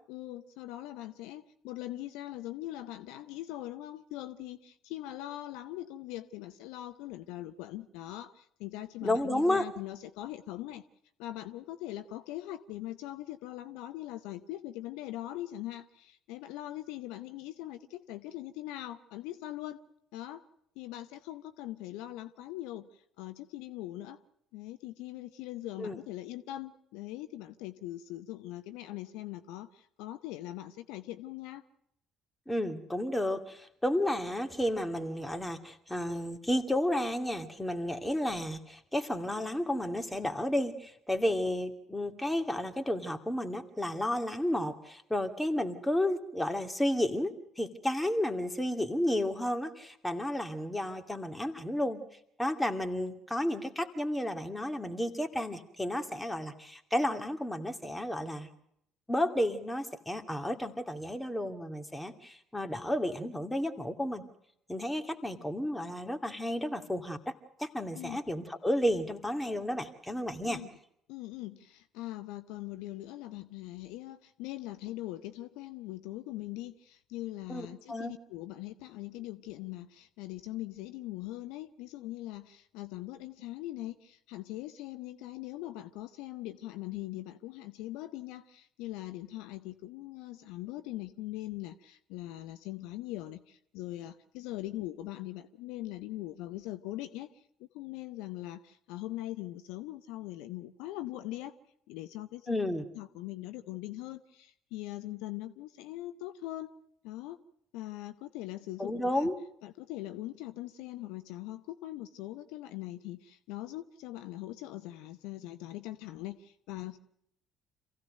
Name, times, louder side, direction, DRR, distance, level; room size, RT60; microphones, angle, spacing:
voice 1, 0.1-10.8 11.2-19.8 20.1-20.4 20.8-24.2 24.5-31.6 67.9-68.2 70.4-70.7 71.1-101.5 101.9-102.6 102.9-106.7 107.0-107.4 107.7-109.3 109.6-117.0, left 15 dB, 70° left, 12 dB, 0.8 m, -41 dB
voice 2, 9.0-9.6 25.8-26.0 32.5-52.0 52.4-58.5 59.1-64.2 64.7-67.3 67.6-70.6 77.5-78.1 102.5-102.8 108.8-109.4, left 1 dB, 10° left, 7 dB, 2.6 m, -32 dB
27.0 x 16.5 x 6.6 m, 0.73 s
hypercardioid pair, 55°, 0 cm